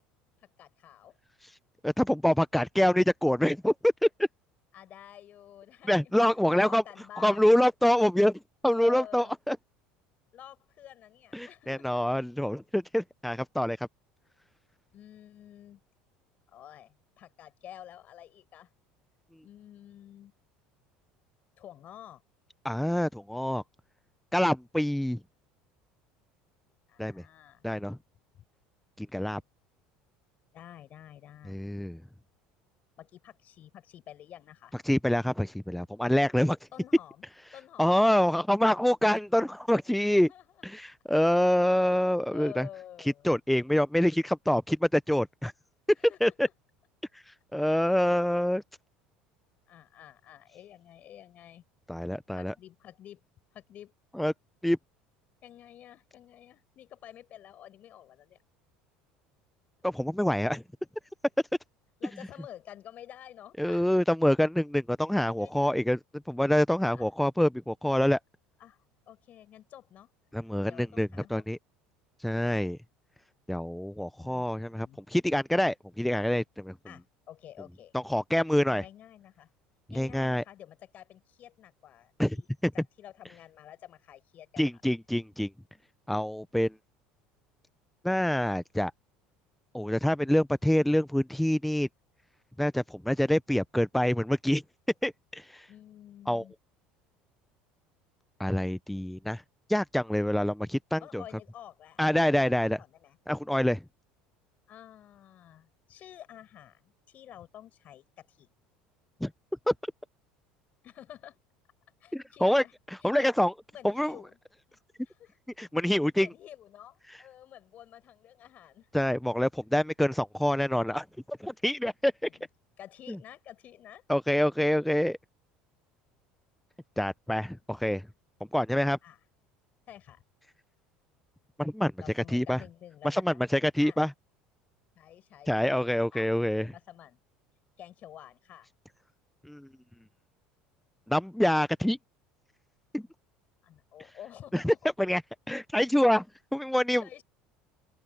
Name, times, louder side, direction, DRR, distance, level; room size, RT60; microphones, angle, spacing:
voice 1, 0.6-1.2 4.7-6.2 6.5-7.6 8.7-9.3 10.3-12.0 14.9-15.8 16.5-18.7 19.4-20.3 21.6-22.2 26.9-27.7 28.3-28.4 30.5-31.6 33.0-34.7 36.7-37.3 37.5-38.4 40.0-40.7 42.3-43.3 45.9-46.5 47.8-48.0 49.7-51.6 52.4-53.2 53.5-53.9 55.4-58.4 62.0-63.8 65.3-65.7 66.9-67.1 68.6-68.8 69.1-70.1 70.6-71.4 72.5-72.7 74.2-75.0 76.8-77.9 78.7-79.5 79.9-82.5 82.7-84.8 95.7-96.5 101.0-102.0 102.3-103.2 104.7-108.5 110.8-111.4 112.0-112.7 113.0-113.3 113.7-114.4 114.7-115.4 116.2-118.9 122.2-122.5 122.8-124.0 129.0-129.2 129.9-130.2 132.0-133.4 133.8-134.0 134.9-137.2 137.8-138.7 143.6-144.9 147.0-147.2, left 11 dB, 50° left, 6.1 m, -50 dB
voice 2, 1.8-4.1 5.9-6.8 7.2-9.6 11.3-13.8 22.6-23.6 24.3-25.2 27.0-27.1 27.6-28.0 29.0-29.4 31.5-32.0 34.9-36.6 37.8-40.3 40.6-42.7 43.2-45.5 46.2-46.5 47.1-48.6 51.9-52.5 54.2-54.3 54.6-54.8 59.8-60.6 63.6-66.0 66.3-68.2 70.3-71.6 72.2-72.8 73.5-74.9 75.1-76.7 77.9-78.8 80.0-80.4 82.2-82.4 82.6-82.7 84.6-85.5 86.1-86.7 88.0-88.9 89.7-91.9 92.6-94.6 95.0-95.7 96.3-96.4 98.4-99.4 99.7-101.2 102.0-102.8 103.3-103.8 109.2-109.3 109.7-109.8 112.1-112.6 113.0-113.5 113.8-114.1 115.6-116.3 118.9-122.1 124.1-125.2 127.0-128.0 128.5-129.0 131.6-131.9 132.3-132.6 133.0-134.1 135.5-136.7 139.5-139.6 141.1-142.0 142.9-143.0 144.5-145.2 145.5-146.2 146.5-147.0, left 1 dB, 5° left, 0.6 m, -26 dB
open air
supercardioid pair, 95°, 4 cm